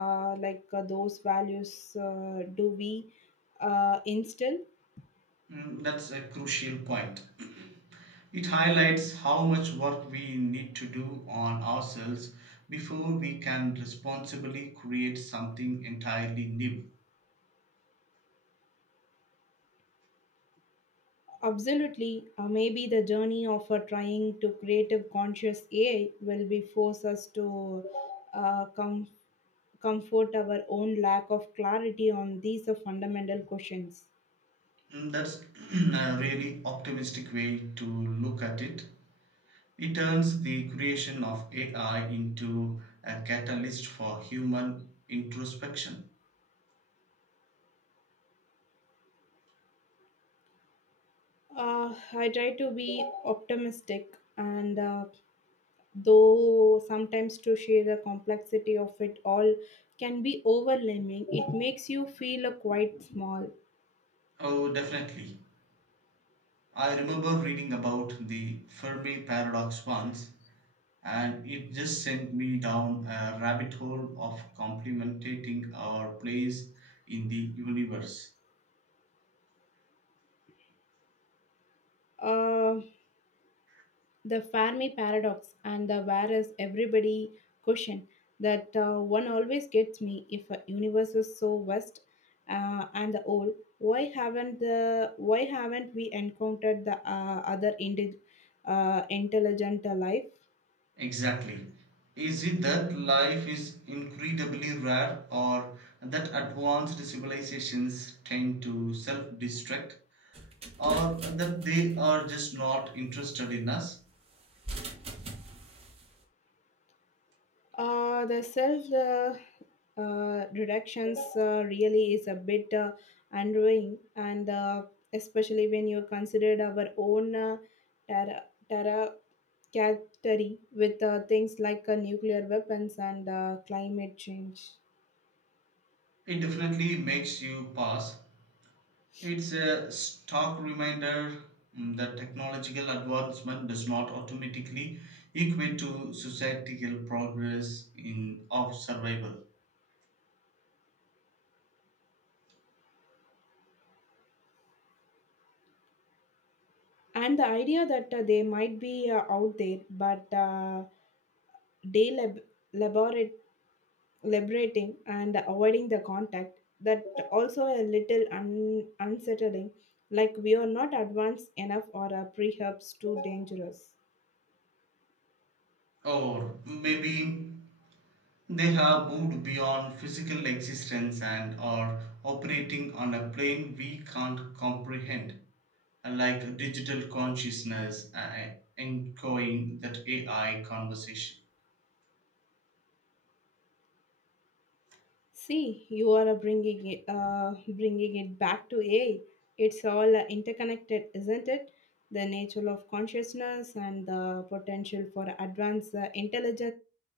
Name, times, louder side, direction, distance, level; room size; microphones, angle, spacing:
voice 1, 0.0-3.0 3.6-4.6 21.3-29.1 29.8-33.9 51.5-54.0 54.4-55.1 55.9-59.6 60.0-63.5 82.2-82.8 84.2-87.3 87.7-88.0 88.4-91.8 92.5-98.2 98.6-100.2 117.7-119.5 120.0-123.0 123.3-124.8 125.1-127.6 128.1-128.4 128.7-129.1 129.7-134.7 139.2-139.3 157.1-160.9 161.8-162.4 162.7-163.3 164.2-166.5 166.8-169.7 170.1-173.7 195.5-199.2 199.6-201.6 202.1-206.7, left 3 dB, 40° left, 0.5 m, -29 dB
voice 2, 5.5-16.9 34.9-38.9 39.8-46.0 64.4-65.4 66.7-70.3 71.0-78.3 101.0-101.7 102.2-110.0 110.8-114.0 136.3-138.2 139.2-141.5 141.7-149.4 176.0-177.8 178.5-185.4 186.0-191.4, right 2 dB, 75° right, 1.9 m, -32 dB
golpes puerta + llanto, 110.3-112.3 114.5-116.1, right 2 dB, 35° right, 1.2 m, -42 dB
10.0 x 3.5 x 2.6 m
head